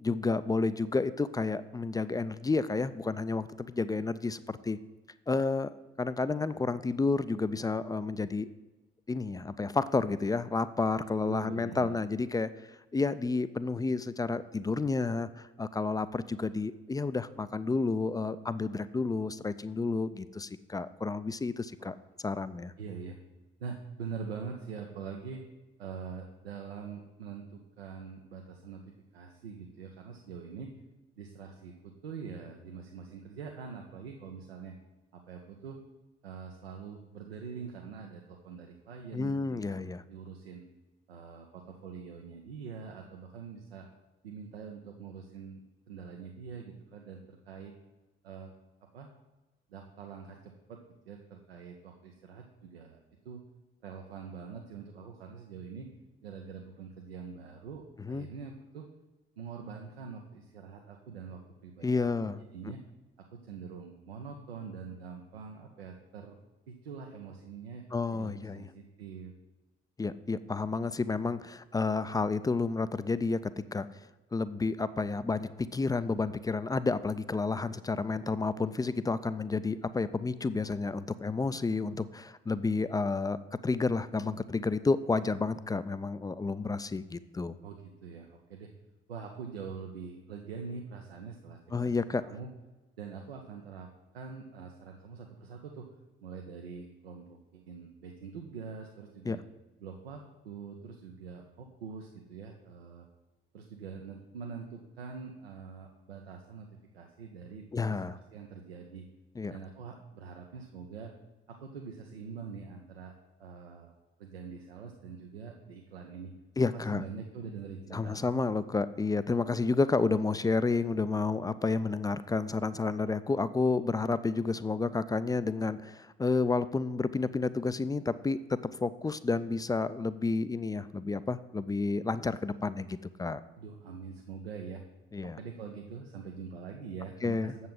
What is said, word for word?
Juga boleh juga itu kayak menjaga energi ya, Kak, ya, bukan hanya waktu tapi jaga energi seperti, eee, kadang-kadang kan kurang tidur juga bisa, eee, menjadi ini ya, apa ya, faktor gitu ya, lapar, kelelahan mental. Nah, jadi kayak ya dipenuhi secara tidurnya, eee, kalau lapar juga di ya udah makan dulu, eee, ambil break dulu, stretching dulu gitu sih, Kak. Kurang lebih sih itu sih, Kak, sarannya. Iya iya. Nah, benar banget sih apalagi, eee, dalam menentukan batasan notifikasi gitu ya, karena sejauh ini distraksiku tuh ya di masing-masing kerjaan, apalagi kalau misalnya H P aku tuh, eee, selalu berdering karena ada telepon dari klien Mmm, mungkin ya untuk ya. diurusin, eee, portofolionya dia atau bahkan bisa diminta untuk ngurusin kendalanya dia gitu kan dan terkait, eee, apa, daftar langkah cepet gitu ya terkait waktu istirahat juga itu relevan banget sih untuk aku karena sejauh ini gara-gara beban kerja yang baru Mhm. akhirnya aku tuh mengorbankan waktu istirahat aku dan waktu pribadi aku Iya, jadinya mhm. aku cenderung monoton dan gampang apa ya terpiculah emosinya Oh, jadi iya iya. sensitif. Iya iya, paham banget sih memang, eee, hal itu lumrah terjadi ya ketika lebih, apa ya, banyak pikiran, beban pikiran ada, apalagi kelelahan secara mental maupun fisik itu akan menjadi, apa ya, pemicu biasanya untuk emosi, untuk lebih, eee, ke-trigger lah, gampang ke-trigger itu wajar banget, Kak, memang, eee, lumrah sih gitu. Oh gitu ya, oke deh. Wah aku jauh lebih lega nih perasaannya setelah cerita Oh iya, sama kamu, Kak. dan aku akan terapkan, eee, saran kamu satu persatu tuh, mulai dari kelompokin batching tugas, terus juga Iya. blok waktu, terus juga fokus gitu ya, eee, terus juga nen menentukan, eee, batasan notifikasi dari Ya, distraksi yang terjadi. Dan iya. aku ha berharapnya semoga aku tuh bisa seimbang nih antara, eee, kerjaan di sales dan juga di iklan ini. Iya, Makasih Kak. banyak ya udah dengerin cerita aku. Sama-sama loh, Kak. Iya, terima kasih juga, Kak, udah mau sharing, udah mau, apa ya, mendengarkan saran-saran dari aku. Aku berharap ya juga semoga Kakaknya dengan, eee, walaupun berpindah-pindah tugas ini, tapi tetap fokus dan bisa lebih ini ya, lebih apa, lebih lancar ke depannya gitu, Kak. Aduh amin semoga ya. Oke Iya. deh kalau gitu sampai jumpa lagi ya. Terima Oke. kasih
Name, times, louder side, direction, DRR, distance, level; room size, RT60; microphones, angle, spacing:
voice 1, 0.0-4.8 5.3-8.5 9.1-12.5 12.9-21.9 22.2-22.7 39.1-40.0 58.1-58.3 61.8-62.4 67.9-68.7 70.0-73.9 74.3-87.6 91.7-92.2 99.3-99.4 107.7-108.2 109.4-109.5 116.6-117.0 117.9-133.4 135.1-135.4 137.2-137.5, left 3 dB, 10° left, 15 dB, 0.4 m, -30 dB
voice 2, 11.3-12.0 21.8-21.9 22.3-22.4 22.8-23.2 23.6-25.4 25.8-30.7 31.2-34.7 35.1-35.8 36.2-39.7 40.1-40.6 41.1-43.9 44.2-47.8 48.2-48.5 48.9-49.1 49.7-50.8 51.1-53.0 53.2-53.4 53.8-55.9 56.2-58.9 59.4-62.8 63.2-66.4 66.7-67.8 68.1-69.3 87.6-88.7 89.1-91.9 92.2-92.5 93.0-93.9 94.1-95.9 96.2-99.4 99.8-103.1 103.5-106.7 106.9-109.0 109.5-111.1 111.5-113.1 113.4-113.9 114.2-116.3 116.7-118.4 133.6-134.8 135.2-137.7, right 5 dB, 80° right, 2 dB, 0.7 m, -44 dB
7.5 x 5.5 x 7.6 m, 1.1 s
figure-of-eight pair, 40°, 30 cm